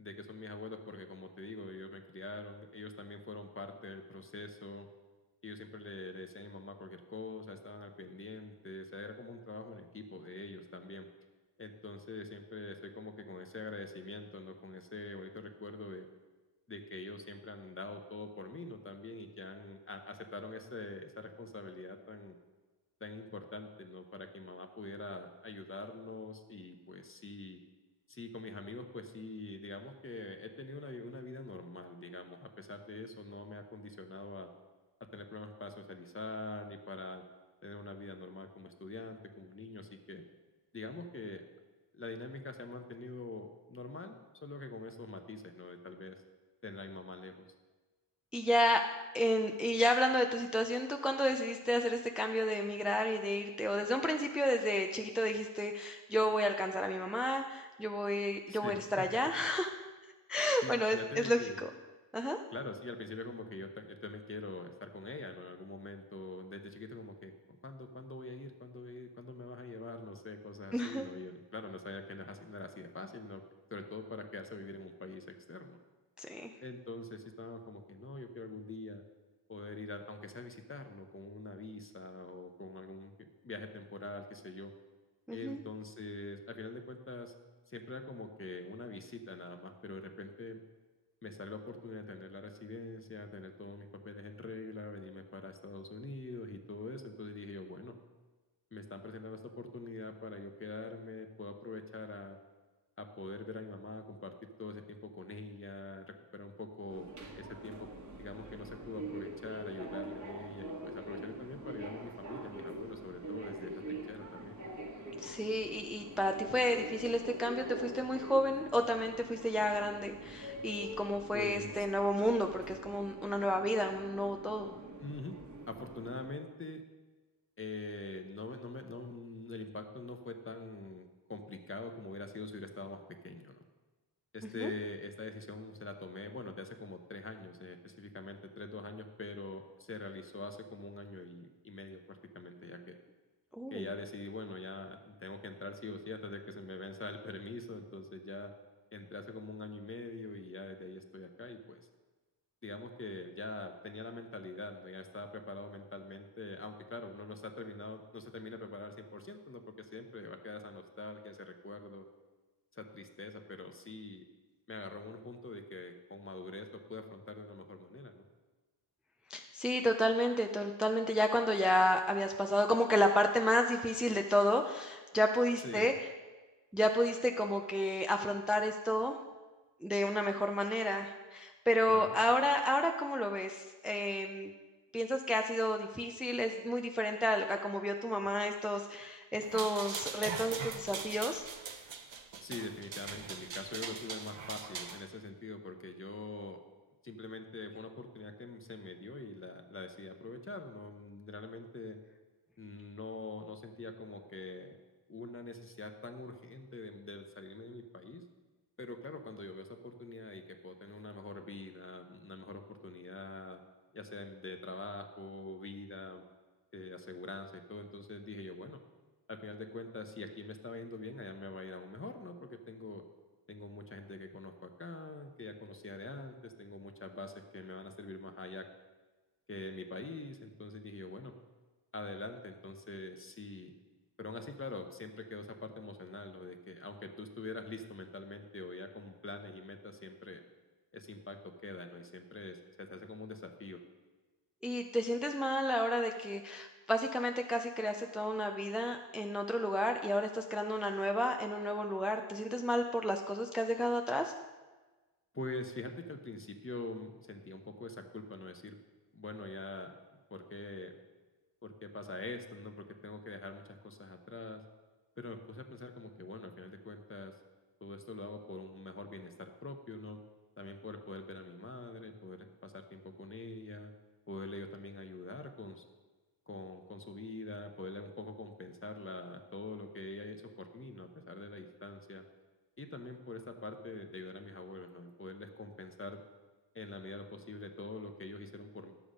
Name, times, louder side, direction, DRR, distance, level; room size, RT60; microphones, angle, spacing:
voice 1, 0.0-4.9 5.4-11.1 11.6-16.1 16.7-22.4 23.0-27.6 28.1-34.5 35.1-37.2 37.6-40.2 40.7-41.4 41.9-46.2 46.6-47.5 58.5-59.1 60.6-61.6 62.5-73.4 73.7-75.8 76.6-79.0 79.5-84.7 85.3-87.3 87.7-90.6 91.2-97.9 98.7-102.4 103.0-107.9 108.2-114.6 121.3-121.8 125.0-125.3 125.7-126.8 127.6-133.6 134.3-143.0 143.7-148.5 148.9-151.9 152.6-162.0 162.7-164.2 164.7-168.3 175.6-175.9 181.9-182.2 192.4-196.6 197.0-202.0 202.6-204.8 205.1-208.2 208.8-213.6 213.9-216.2 216.7-218.8 219.3-223.0 223.5-228.7 229.5-231.3 231.9-233.7 234.2-240.4 240.9-243.8 255.3-258.8 259.1-260.0 260.3-260.9 261.6-264.6 265.2-267.4 267.8-270.2 270.6-273.9 274.3-275.8 276.5-282.2 282.8-286.2 286.7-288.9, left 2 dB, 30° left, 6 dB, 0.8 m, -45 dB
voice 2, 48.3-48.8 49.1-59.7 60.3-61.4 62.1-62.4 70.7-71.1 76.2-76.5 85.3-85.6 115.2-124.7 134.6-134.7 143.6-143.8 169.3-175.9 176.7-179.2 179.8-184.5 184.9-191.5 244.6-254.3, equal, ahead, 4 dB, 0.5 m, -31 dB
Subway metro underground, 106.9-126.3, right 1 dB, 40° right, 1.3 m, -45 dB
sound 1, 189.4-195.0, right 6 dB, 75° right, 1.0 m, -41 dB
11.0 x 7.0 x 5.1 m, 1.2 s
wide cardioid pair, 110°, 46 cm